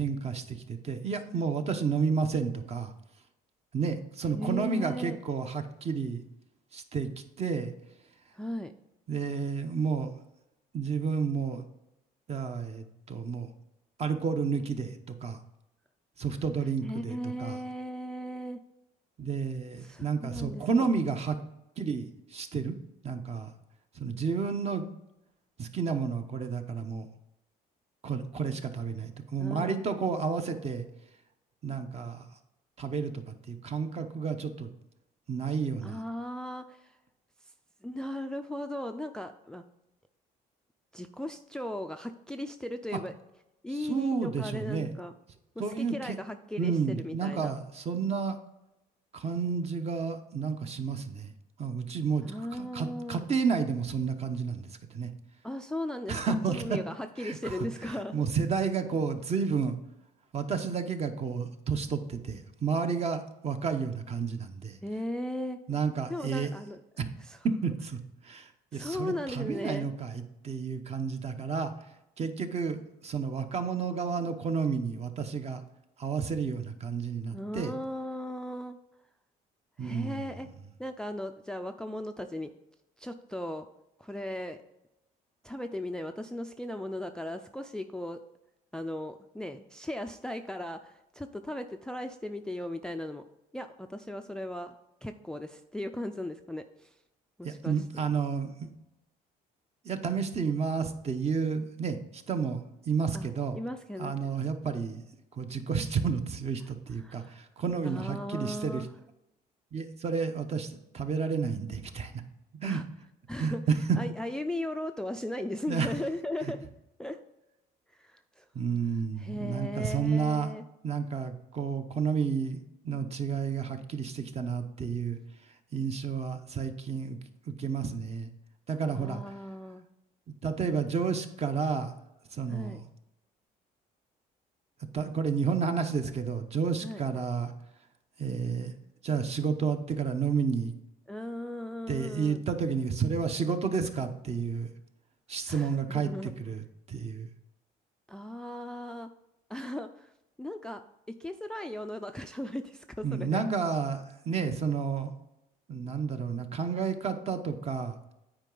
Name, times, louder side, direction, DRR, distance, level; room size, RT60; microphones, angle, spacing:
voice 1, 0.0-2.9 3.7-6.2 6.7-7.1 7.4-7.7 9.1-10.1 10.7-11.6 12.3-13.5 14.0-15.4 16.2-17.6 19.2-21.4 21.8-22.7 23.0-23.5 24.0-24.9 25.6-27.1 28.0-30.8 31.6-32.3 32.8-33.2 33.5-34.7 35.3-36.0 43.9-44.9 45.6-46.2 46.6-48.4 49.1-51.3 51.6-52.3 52.6-54.7 54.9-55.1 56.1-56.8 57.2-57.6 58.1-59.8 60.3-64.8 65.7-66.5 67.0-67.1 67.4-68.0 68.2-71.7 72.2-75.6 76.0-77.7 79.8-80.2 97.4-98.7 99.8-102.6 102.9-103.6 104.0-105.0 105.4-108.8 109.7-112.1 112.5-112.8 113.4-114.0 115.7-115.9 118.5-120.5 120.8-122.6 122.8-125.2 125.7-127.2 127.5-128.3 128.7-129.2 130.3-131.9 132.3-132.8 134.9-137.5 138.2-138.7 139.0-140.7 141.9-144.7 145.3-147.3 153.0-155.1 155.7-158.0, right 5 dB, 40° right, 8 dB, 0.8 m, -31 dB
voice 2, 4.3-5.2 8.3-8.7 16.8-18.6 19.8-20.9 29.4-29.8 35.8-37.0 37.8-39.6 40.9-43.1 43.6-45.1 45.6-47.6 52.2-53.3 55.4-58.2 64.8-65.6 66.1-66.8 67.2-67.4 68.7-69.9 77.3-78.8 79.8-80.5 80.8-82.5 83.0-83.7 84.0-84.6 85.4-88.2 88.7-93.2 93.5-94.7 95.0-96.9 97.4-98.1 103.1-104.1 107.0-107.4 107.8-108.9 112.6-112.8 113.3-113.6 114.0-116.7 117.0-117.2 117.9-118.5 119.2-120.6 128.7-129.9 132.5-132.8 136.8-137.2 141.1-142.4 145.5-146.3 148.1-149.1 149.5-150.1 150.4-150.8 151.1-153.4, left 1 dB, 5° left, 7 dB, 0.3 m, -37 dB
8.9 x 4.6 x 3.8 m, 0.90 s
cardioid pair, 110°, 17 cm